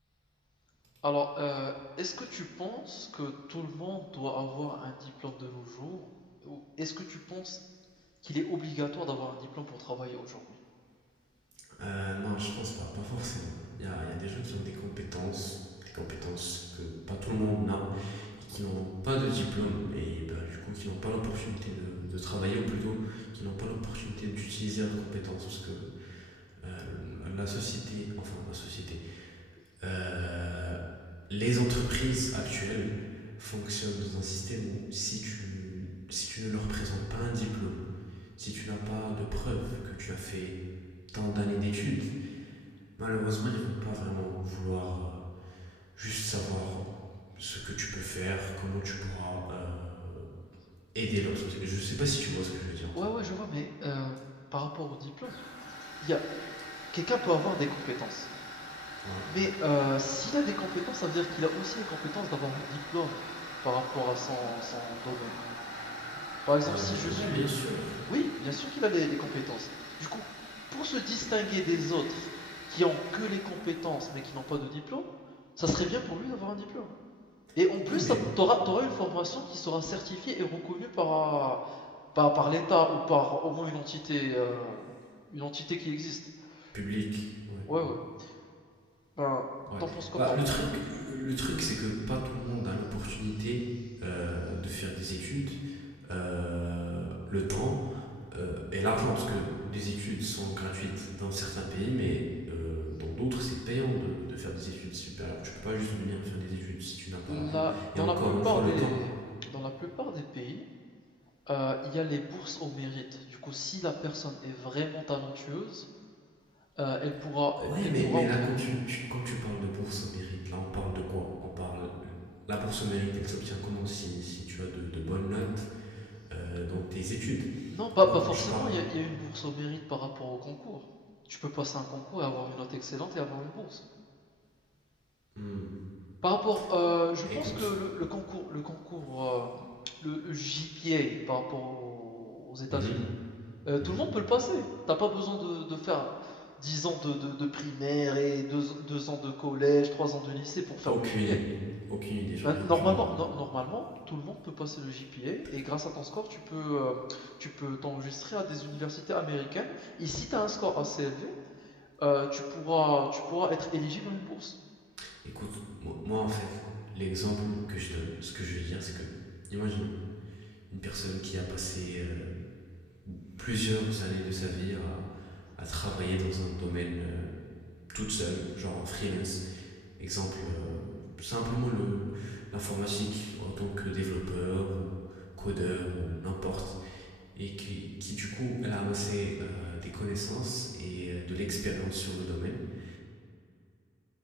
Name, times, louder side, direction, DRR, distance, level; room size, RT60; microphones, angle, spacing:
voice 1, 1.0-6.1 6.4-7.6 8.2-10.4 52.9-54.2 54.5-56.4 56.9-58.3 59.3-63.2 63.6-65.3 66.5-67.6 68.1-70.2 70.7-75.1 75.6-76.9 77.6-81.9 82.2-84.8 85.3-86.8 87.7-88.4 89.2-89.5 89.8-90.3 91.5-91.6 107.3-109.2 109.5-110.7 111.5-115.9 116.8-118.3 127.7-130.8 131.3-133.8 136.2-139.7 140.0-143.1 143.7-151.4 152.4-161.3 161.6-164.5, left 1 dB, 25° left, 5 dB, 0.7 m, -32 dB
voice 2, 11.8-15.6 15.9-29.4 29.8-30.9 31.3-40.6 41.1-42.6 43.0-46.9 47.3-50.3 50.9-53.0 59.0-59.3 66.7-68.0 77.8-78.3 86.7-87.7 89.7-89.8 90.2-108.9 117.6-122.2 122.5-127.8 128.5-128.8 135.4-135.8 137.3-137.7 142.7-143.0 143.8-144.0 150.8-151.5 151.9-153.0 165.0-166.6 166.9-169.1 169.5-170.0 170.3-172.4 173.1-177.3 177.9-179.7 180.0-187.1 187.4-193.0, right 1 dB, 80° right, -3 dB, 2.3 m, -34 dB
Tools, 55.2-74.6, left 1 dB, 75° left, 2.5 m, -43 dB
18.5 x 6.5 x 2.7 m, 2.2 s
head